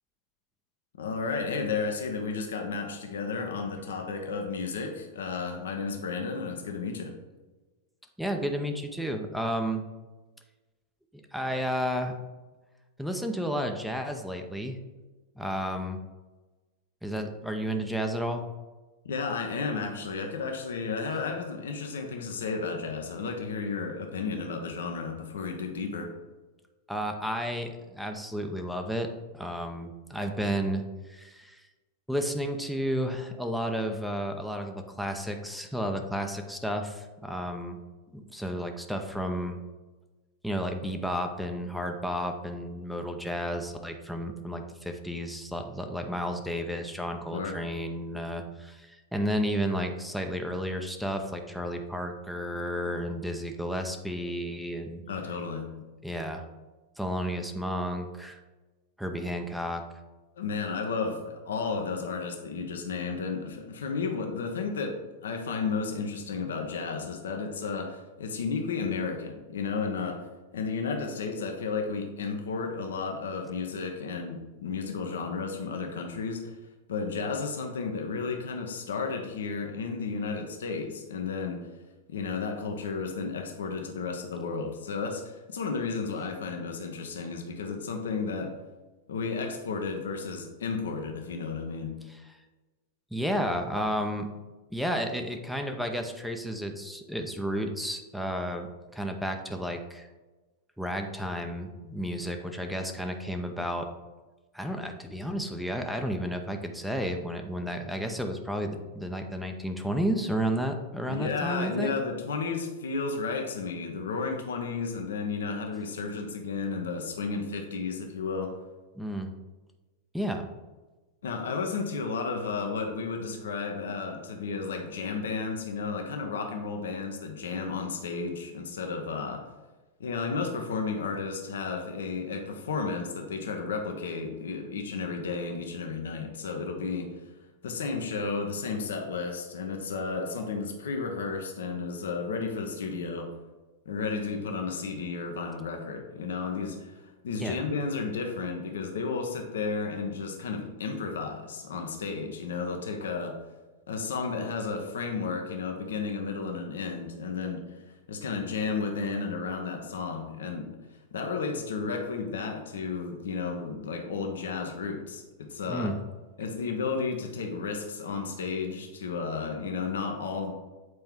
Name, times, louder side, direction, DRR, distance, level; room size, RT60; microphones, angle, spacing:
voice 1, 1.0-7.1 19.0-26.1 47.3-47.6 55.1-55.7 60.4-70.3 70.5-76.5 76.9-81.7 82.1-88.5 89.1-92.0 111.1-118.5 121.2-129.4 130.0-137.1 137.6-143.3 143.8-153.4 153.9-160.8 161.1-165.9 166.4-170.5, left 4 dB, 75° left, 3 dB, 0.9 m, -33 dB
voice 2, 8.2-9.8 11.3-12.2 13.0-14.8 15.4-16.0 17.0-18.4 26.9-29.1 29.3-31.6 32.1-37.8 38.1-39.6 40.4-55.0 56.0-56.4 57.0-58.4 59.0-59.8 92.1-92.2 93.1-94.3 94.7-100.1 100.8-103.9 104.5-111.9 118.9-119.3 120.1-120.5 147.4-147.6 165.7-166.0, equal, ahead, 4 dB, 0.8 m, -32 dB
7.9 x 4.4 x 3.6 m, 1.2 s
hypercardioid pair, 100°, 0 cm